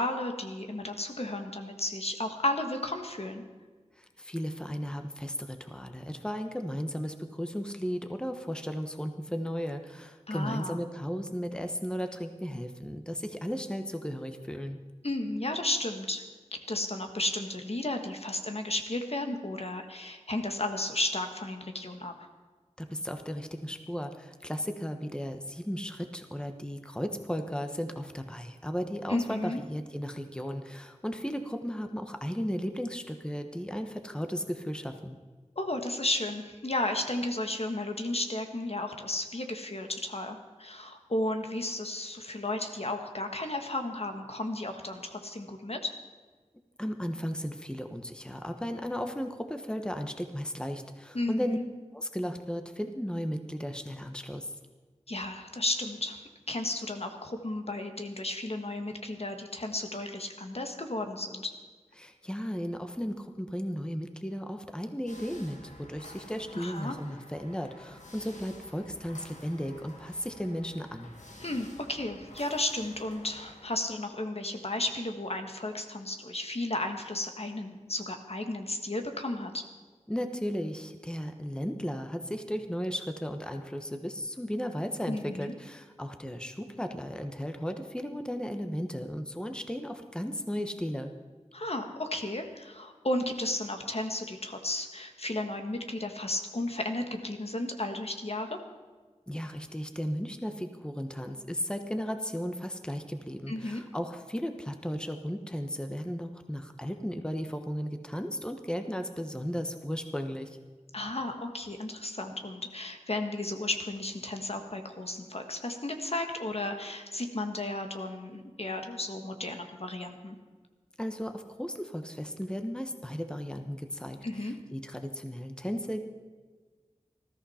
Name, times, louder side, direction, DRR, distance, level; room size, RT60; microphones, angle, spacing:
voice 1, 0.0-3.4 10.3-10.8 15.0-16.2 16.7-22.3 29.1-29.6 35.5-45.9 51.1-51.7 55.1-61.5 66.5-67.0 71.4-79.6 85.1-85.5 91.5-98.6 103.5-103.8 110.9-120.4 124.2-124.5, left 2 dB, 55° left, 5 dB, 1.6 m, -33 dB
voice 2, 4.0-14.8 22.8-35.2 46.8-51.6 51.9-54.5 62.0-71.1 80.1-91.1 99.3-110.6 121.0-126.0, equal, 5° left, 6 dB, 1.1 m, -35 dB
sound 1, 65.1-73.7, left 1 dB, 85° left, 2.2 m, -51 dB
19.5 x 14.0 x 4.4 m, 1.4 s
wide cardioid pair, 55°, 12 cm